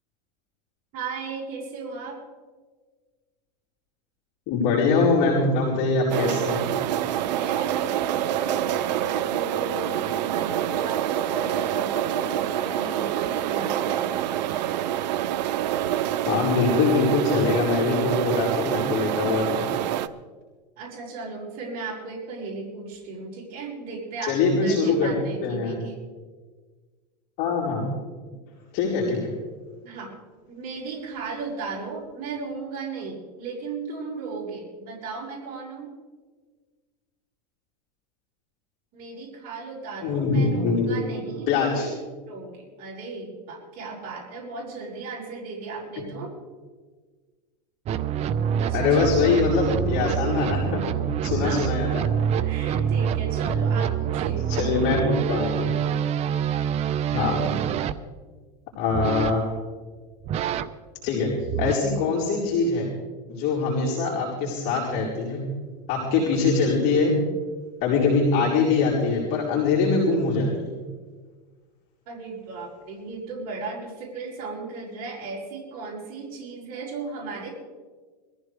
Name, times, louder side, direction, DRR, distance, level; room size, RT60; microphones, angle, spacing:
voice 1, 0.9-2.2 7.2-14.2 20.8-26.0 29.8-30.1 30.5-35.9 38.9-41.9 42.3-46.3 48.6-49.2 51.3-51.7 52.4-54.4 72.1-77.5, right 4 dB, 50° right, -4 dB, 5.7 m, -36 dB
voice 2, 4.5-6.7 16.3-19.7 24.2-25.1 25.4-25.8 27.4-27.8 28.7-29.3 40.0-41.0 41.5-41.9 48.7-50.9 51.2-52.0 54.5-55.7 57.1-57.5 58.8-59.4 61.0-61.3 61.6-62.9 63.3-65.4 65.9-67.1 67.8-70.7, left 4 dB, 50° left, -5 dB, 4.5 m, -23 dB
sound 1, 6.1-20.1, right 11 dB, 85° right, 0.7 m, -26 dB
sound 2, 47.8-57.9 58.9-59.4 60.2-60.7 61.4-61.8, right 8 dB, 30° right, 0.6 m, -26 dB
22.5 x 14.5 x 3.4 m, 1.4 s
supercardioid pair, 140°, 21 cm